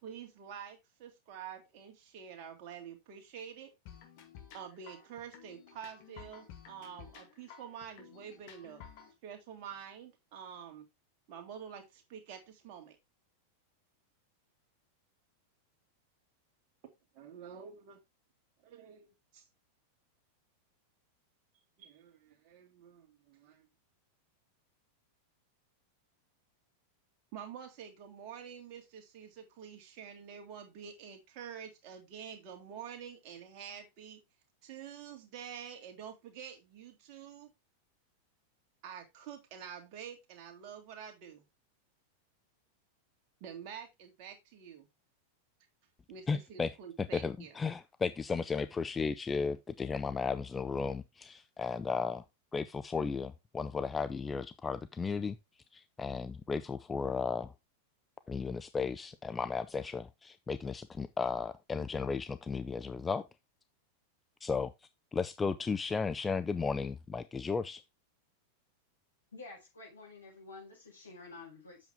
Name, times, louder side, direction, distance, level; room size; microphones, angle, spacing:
voice 1, 0.0-3.7 4.5-8.8 9.2-10.9 11.3-13.0 17.1-18.0 18.6-19.5 21.8-23.7 27.3-34.2 34.6-37.5 38.8-41.4 43.4-44.9 46.1-47.6, right 8 dB, 40° right, 2.2 m, -48 dB
sound 1, 3.9-9.1, left 8 dB, 45° left, 2.3 m, -53 dB
voice 2, 46.3-46.7 47.1-52.2 52.5-55.4 55.7-57.5 58.3-63.2 64.4-64.7 65.1-67.8, left 5 dB, 15° left, 0.4 m, -34 dB
voice 3, 69.3-71.9, left 3 dB, 75° left, 5.2 m, -50 dB
8.0 x 6.9 x 3.5 m
figure-of-eight pair, 90°, 0 cm